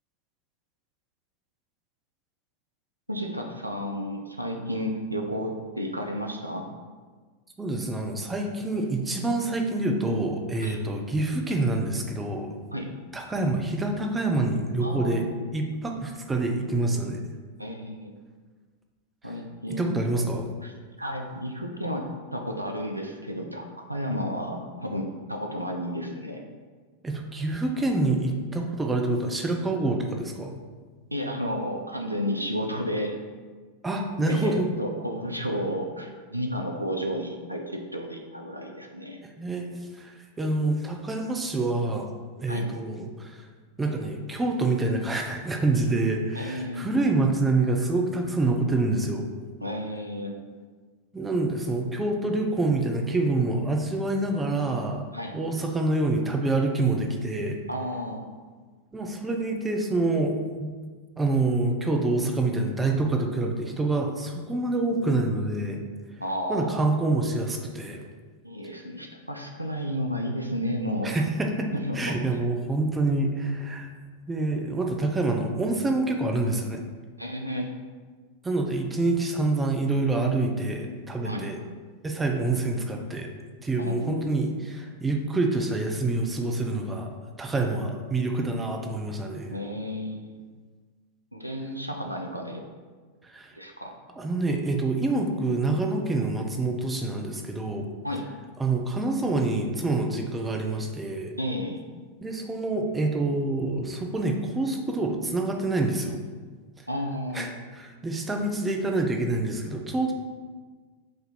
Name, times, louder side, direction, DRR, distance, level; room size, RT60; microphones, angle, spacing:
voice 1, 3.1-6.6 10.6-10.8 12.7-12.9 14.8-15.2 17.6-18.1 19.2-19.9 20.6-20.7 21.0-26.4 31.1-33.2 34.3-39.2 42.5-42.7 46.3-46.8 49.6-50.4 55.1-55.4 57.7-58.2 66.2-66.7 68.4-71.2 71.7-72.2 77.2-77.7 81.2-81.5 83.8-84.5 89.5-90.4 91.3-92.6 93.5-93.9 98.0-98.2 101.4-101.8 106.9-107.5, equal, 85° right, 2 dB, 0.4 m, -32 dB
voice 2, 7.6-12.5 13.1-15.3 15.5-17.2 19.7-20.5 27.0-30.5 33.8-34.7 39.4-42.1 42.4-43.4 43.8-49.3 51.1-55.0 55.3-57.6 58.9-60.7 61.2-65.8 66.5-68.0 71.0-73.9 74.3-76.8 78.4-81.6 82.0-83.3 83.6-87.1 87.4-89.6 93.3-93.5 94.2-97.9 98.6-101.3 102.2-106.2 107.3-110.1, right 2 dB, 10° right, 2 dB, 0.5 m, -27 dB
4.2 x 2.6 x 4.5 m, 1.4 s
figure-of-eight pair, 90°, 0 cm